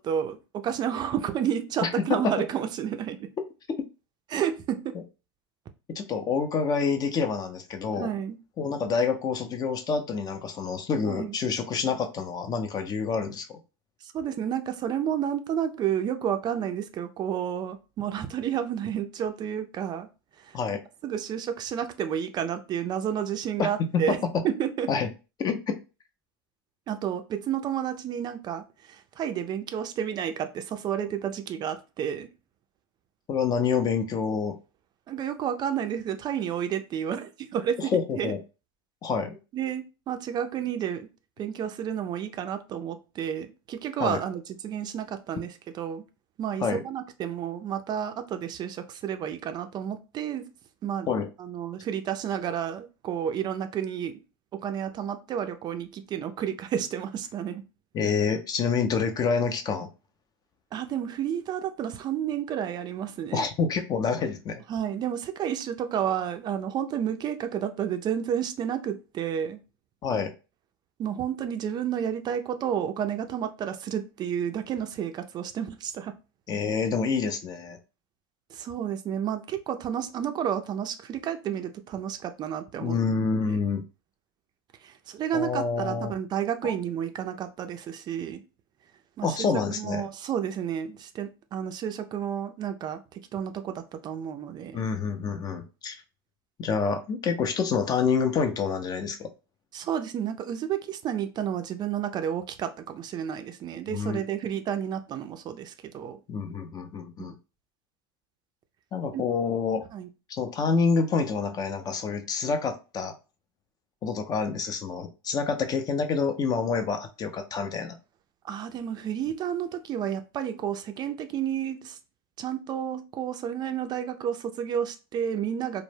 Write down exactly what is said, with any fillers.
とおかしな方向に行っちゃった感はあるかもしれないね。ちょっとお伺いできればなんですけど、はい。こうなんか大学を卒業した後になんかそのすぐはい。就職しなかったのは何か理由があるんですか？そうですね、なんかそれもなんとなくよくわかんないんですけど、こう、モラトリアムの延長というか、はい。すぐ就職しなくてもいいかなっていう謎の自信があって、はい。あと別の友達になんか、タイで勉強してみないかって誘われてた時期があって、これは何を勉強なんかよくわかんないんですけど、タイにおいでって言われ言われてほうほうほいて、う。はい。で、まあ、違う国で勉強するのもいいかなと思って、結局はい。はあの実現しなかったんですけど、まあ、はい。急がなくても、また後で就職すればいいかなと思って、まあ、はい。あの振り足しながら、こういろんな国、お金が貯まっては旅行に行きっていうのを繰り返してましたね。えー、ちなみにどれくらいの期間？あ、でもフリーターだったらさんねんくらいありますね。お結構長いですね。はい、でも世界一周とかはあの本当に無計画だったんで全然してなくって、はい。もう本当に自分のやりたいことをお金が貯まったらするっていうだけの生活をしてました。えー、でもいいですね。そうですね、まあ、結構楽しあの頃は楽しく振り返ってみると楽しかったなってうー思ってて、ん。それがなかったら多分あ大学院にも行かなかったですし、まあ、あ。あ、就そうなん職ですね。もそうですね、してあの就職もなんか適当なとこだったと思うので、うん、うん、うん、うん。じゃあ、結構一つのターニングポイントなんじゃないですか？そうですね、なんかウズベキスタンに行ったのは自分の中で大きかったかもしれないですね。で、それうん。でフリーターになったのもそうですけど。うん、うん、うん、うん。うん。なんかでもこう、はい。そのターニングポイントの中でなんかそういう辛かったこととかあるんです？その辛かった経験だけど、今思えばあってよかったみたいな。ああ、でもフリーターの時はやっぱりこう世間的にすちゃんとこうそれなりの大学を卒業して、みんなが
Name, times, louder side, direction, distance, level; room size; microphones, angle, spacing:
voice 1, 0.0-3.3 4.3-5.0 8.0-8.4 11.1-11.4 14.0-20.1 21.0-24.2 24.4-24.9 26.9-32.3 35.1-38.3 39.5-41.1 41.4-46.0 46.4-50.5 50.8-51.1 51.4-54.2 54.6-57.6 60.7-63.5 64.7-69.6 71.0-76.1 78.5-83.0 84.8-88.4 89.2-89.5 89.8-93.0 93.3-94.9 99.7-106.2 109.1-109.2 109.9-110.1 118.5-122.0 122.4-125.8, right 9 dB, 35° right, 0.4 m, -31 dB
voice 2, 1.8-2.3 5.9-8.1 8.6-13.6 20.5-20.8 23.6-24.2 24.9-25.1 25.4-25.8 33.3-34.6 37.8-38.4 39.0-39.4 44.0-44.2 46.6-46.8 51.1-51.3 57.9-59.9 63.3-64.6 70.0-70.3 76.5-77.8 82.8-83.8 85.3-86.1 86.6-86.7 89.2-90.1 94.7-96.0 96.6-99.3 103.9-104.2 106.3-107.4 108.9-109.8 110.3-113.1 114.0-118.0, left 5 dB, 30° left, 0.4 m, -27 dB
2.1 x 2.0 x 3.2 m
hypercardioid pair, 100°, 13 cm